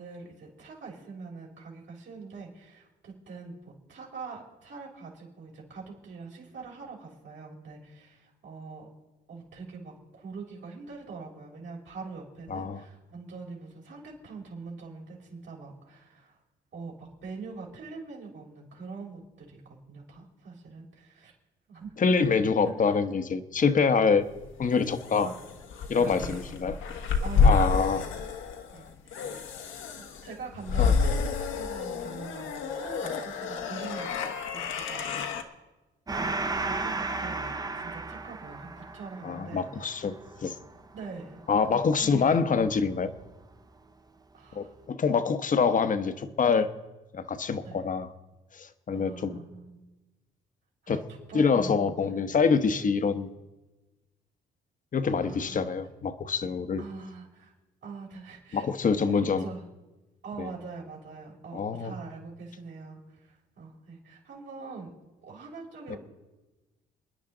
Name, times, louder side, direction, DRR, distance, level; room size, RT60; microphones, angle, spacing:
voice 1, 0.0-8.9 9.3-16.4 16.7-21.3 21.7-22.1 22.8-23.0 25.2-25.3 25.9-26.8 27.2-28.1 28.7-29.4 29.9-34.2 34.5-35.5 36.1-39.7 40.9-41.4 41.7-42.3 44.3-44.8 47.6-47.8 48.9-49.9 50.8-51.0 51.3-52.2 55.2-55.8 56.8-57.5 57.8-58.7 59.0-59.6 60.2-64.9 65.2-66.0, right 4 dB, 70° right, -2 dB, 4.3 m, -43 dB
voice 2, 22.0-24.3 24.6-25.3 25.9-26.8 27.4-28.0 30.8-30.9 39.2-40.6 41.5-43.1 44.5-46.7 47.1-48.1 48.5-49.4 50.9-51.0 51.3-53.3 54.9-56.8 58.5-59.5 60.4-60.5 61.5-61.9 65.9-66.0, left 5 dB, 40° left, 10 dB, 1.0 m, -25 dB
sound 1, 24.4-35.4, left 5 dB, 80° left, 1.2 m, -29 dB
Gong, 36.1-43.0, right 3 dB, 20° right, 0.7 m, -35 dB
28.5 x 10.0 x 3.8 m, 1.1 s
cardioid pair, 90°, 20 cm